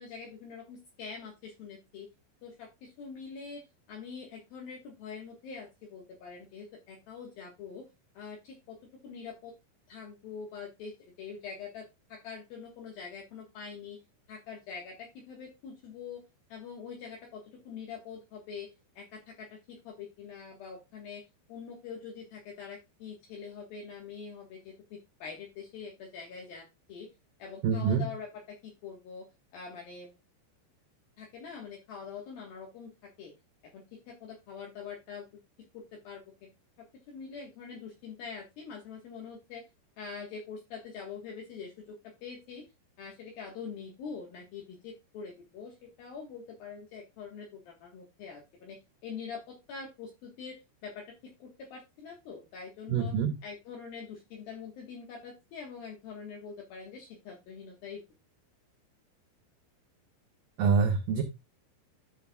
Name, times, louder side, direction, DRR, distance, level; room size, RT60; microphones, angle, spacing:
voice 1, 0.0-2.1 2.4-7.9 8.1-8.8 9.0-9.5 9.9-14.0 14.3-16.2 16.5-18.7 19.0-21.2 21.5-27.1 27.4-29.2 29.5-30.1 31.2-33.3 33.7-35.4 35.7-36.5 37.1-39.7 40.0-42.6 43.0-53.1 53.4-58.0, left 6 dB, 65° left, 0 dB, 2.9 m, -44 dB
voice 2, 27.6-28.1 52.9-53.3 60.6-61.2, right 5 dB, 90° right, 7 dB, 1.9 m, -26 dB
13.0 x 6.8 x 2.3 m, 0.23 s
omnidirectional pair, 5.0 m